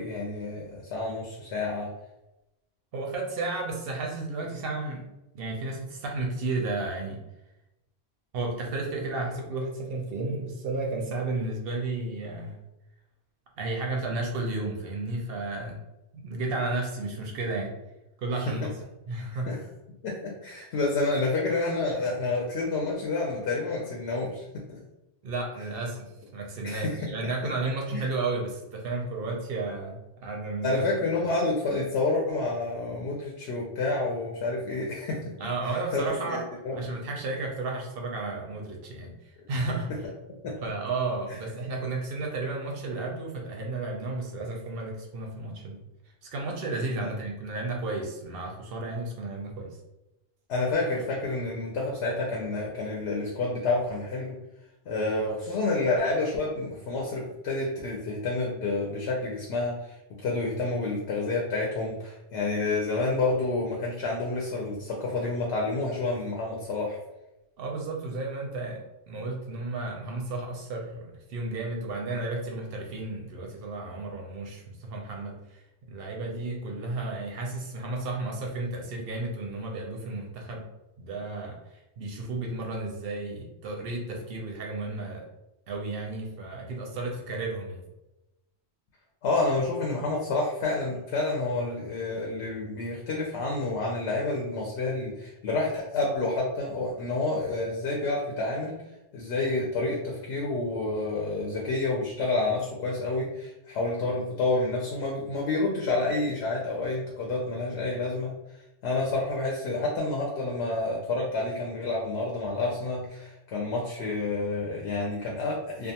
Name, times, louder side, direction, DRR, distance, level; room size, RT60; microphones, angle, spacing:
voice 1, 0.0-1.9 18.5-18.6 19.5-19.6 20.0-24.4 24.7-24.8 26.6-27.1 27.6-28.0 30.6-35.2 35.6-36.8 40.3-40.5 47.0-47.1 50.5-54.4 54.9-67.0 89.2-98.8 99.1-115.9, left 2 dB, 70° left, -1 dB, 0.8 m, -29 dB
voice 2, 2.9-5.0 5.3-7.2 8.3-12.6 13.6-15.8 16.1-17.7 18.2-18.7 19.1-19.5 25.2-30.9 35.4-36.4 36.7-39.9 40.6-45.8 46.2-49.8 67.6-75.6 75.9-80.6 81.0-85.3 85.7-87.8, right 2 dB, 65° right, 1 dB, 0.7 m, -33 dB
2.3 x 2.3 x 2.7 m, 0.95 s
omnidirectional pair, 1.2 m